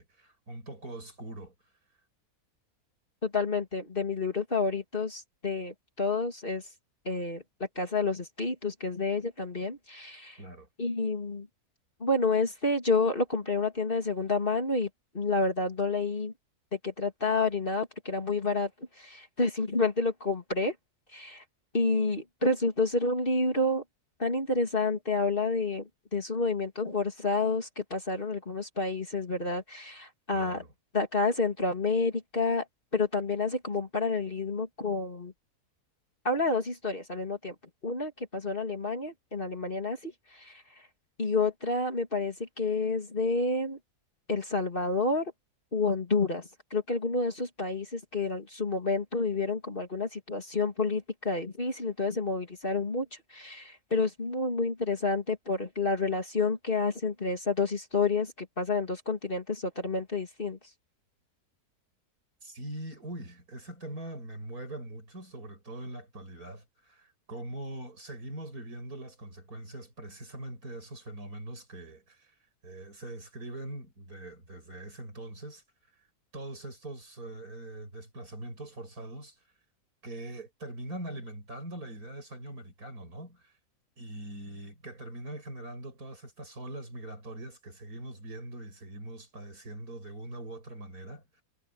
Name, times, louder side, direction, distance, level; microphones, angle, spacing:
voice 1, 0.0-1.5 10.4-10.7 30.3-30.7 62.4-72.3 72.6-75.6 76.3-79.4 80.0-83.5 84.0-91.4, right 1 dB, 65° right, 7.2 m, -42 dB
voice 2, 3.2-6.6 7.0-7.4 7.8-10.4 10.8-11.5 12.0-14.9 15.1-16.3 16.8-18.7 19.0-20.7 21.1-21.4 21.7-23.8 24.2-30.6 30.9-32.6 32.9-35.3 36.2-37.5 37.8-40.6 41.2-43.8 44.3-45.3 45.7-60.6, left 3 dB, 35° left, 2.8 m, -29 dB
omnidirectional pair, 1.7 m